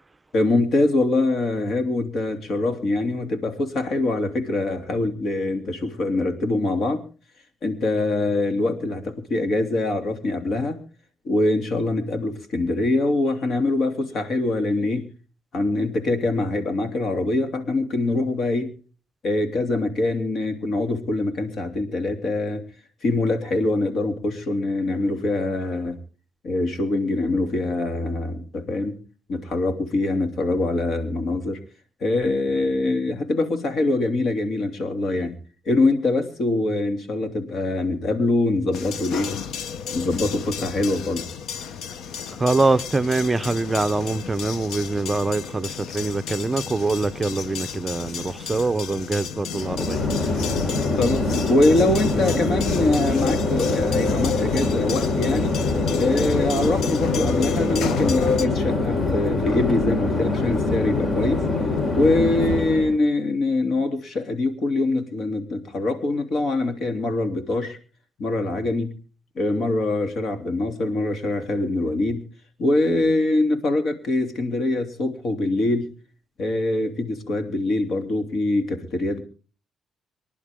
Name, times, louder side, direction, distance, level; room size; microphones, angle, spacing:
voice 1, 0.3-7.0 7.6-10.8 11.2-15.1 15.5-18.7 19.2-22.6 23.0-26.0 26.4-29.0 29.3-31.6 32.0-35.4 35.6-39.3 39.9-41.3 50.9-51.2 51.5-55.5 56.0-61.5 61.9-67.8 68.2-68.9 69.3-72.2 72.6-75.9 76.4-79.2, left 2 dB, 60° left, 3.2 m, -23 dB
sound 1, 38.7-58.5, left 6 dB, 80° left, 1.1 m, -32 dB
voice 2, 42.4-50.0, right 3 dB, 20° right, 0.6 m, -24 dB
Chatter / Fixed-wing aircraft airplane, 49.5-63.0, left 3 dB, 45° left, 4.0 m, -24 dB
25.5 x 11.0 x 3.7 m
cardioid pair, 90°, 0 cm